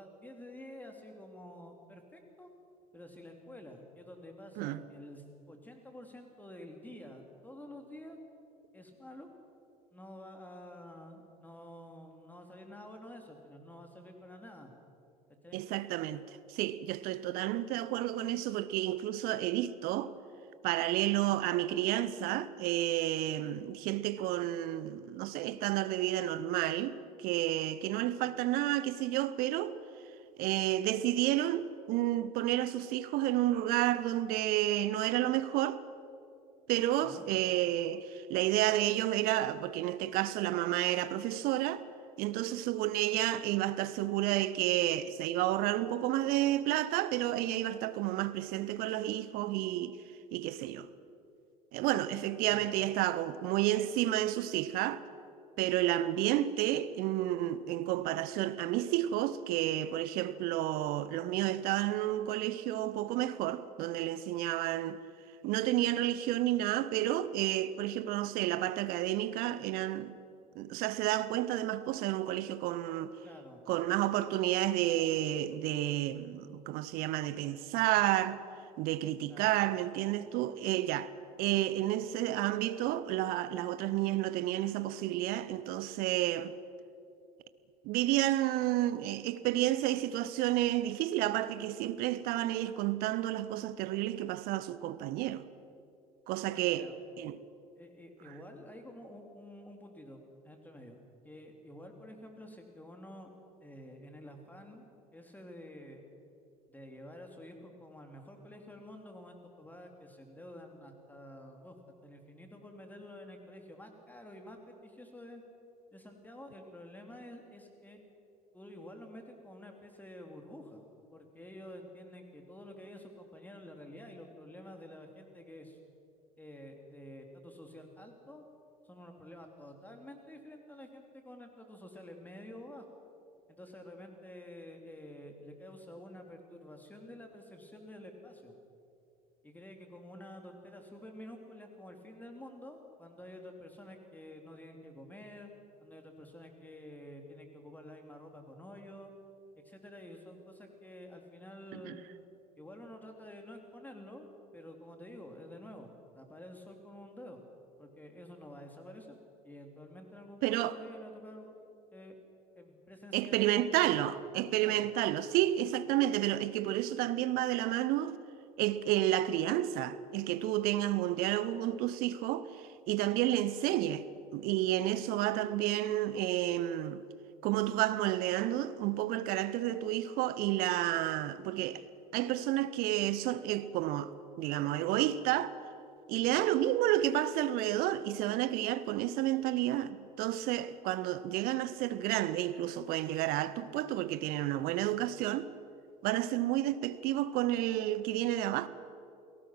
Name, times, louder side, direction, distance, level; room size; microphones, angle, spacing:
voice 1, 0.0-2.5 2.9-8.2 8.7-9.3 9.9-14.7 15.4-15.6 37.0-37.3 52.4-52.6 73.2-73.6 79.3-79.6 81.7-81.9 96.5-97.0 97.8-100.2 100.4-101.0 101.2-103.3 103.6-104.9 105.1-106.0 106.7-115.4 115.9-118.0 118.5-120.8 121.1-125.8 126.4-128.4 128.8-132.9 133.5-138.5 139.4-145.5 145.8-149.1 149.6-152.0 152.6-154.3 154.5-157.4 157.8-159.2 159.4-161.6 161.9-162.2 162.6-164.0 164.6-164.9 186.1-186.4, left 1 dB, 10° left, 3.6 m, -50 dB
voice 2, 15.5-20.1 20.6-29.8 30.4-35.8 36.7-41.8 42.2-50.0 50.3-50.9 51.7-55.0 55.6-65.0 65.4-70.1 70.5-73.1 73.7-78.4 78.8-81.1 81.4-86.6 87.8-95.5 96.3-96.9 97.2-97.4 151.7-152.0 160.4-160.8 163.1-168.2 168.6-174.1 174.3-177.0 177.4-181.8 182.1-185.5 186.1-195.5 196.0-198.7, right 14 dB, 50° right, 0.9 m, -31 dB
29.0 x 18.5 x 6.1 m
figure-of-eight pair, 65°, 19 cm